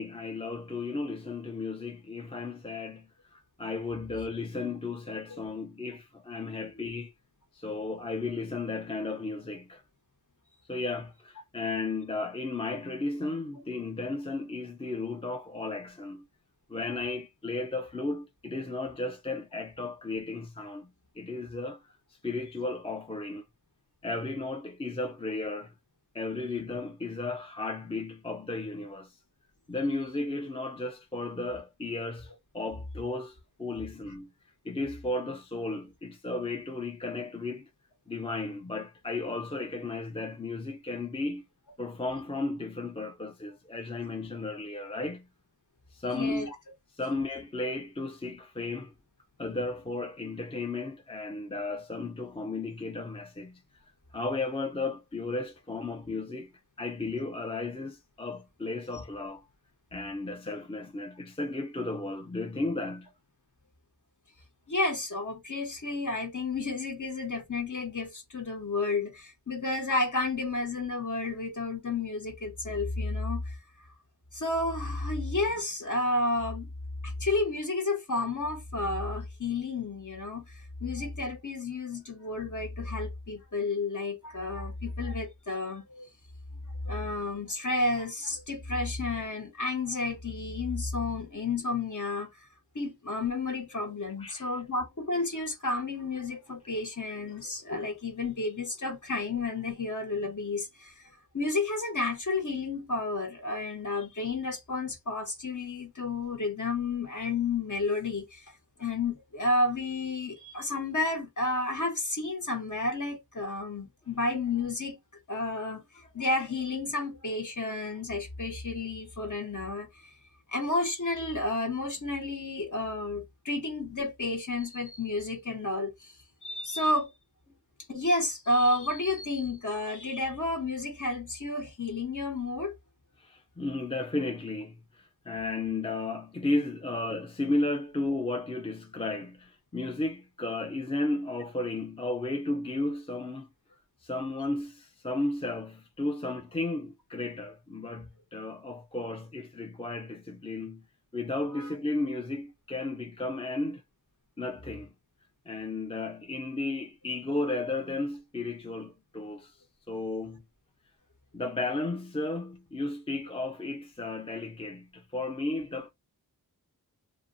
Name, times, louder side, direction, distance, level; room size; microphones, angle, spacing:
voice 1, 0.0-7.1 7.5-9.8 10.7-16.3 16.7-20.9 21.2-23.4 24.0-25.7 26.1-29.2 29.7-34.3 34.6-37.7 38.1-41.4 41.8-45.3 45.9-46.5 46.9-48.9 49.4-53.6 54.1-56.5 56.8-59.4 59.9-63.1 94.2-94.6 133.2-143.5 144.0-150.8 151.1-153.8 154.4-154.9 155.5-159.6 159.9-160.4 161.3-165.9, left 2 dB, 15° left, 0.4 m, -34 dB
voice 2, 46.1-46.5 64.7-73.5 74.3-76.7 77.0-86.1 86.8-92.5 92.7-108.5 108.8-115.0 115.3-120.2 120.5-126.2 126.4-127.1 127.9-132.7 151.5-151.7, left 2 dB, 55° left, 1.3 m, -31 dB
2.9 x 2.6 x 2.6 m
wide cardioid pair, 65°, 36 cm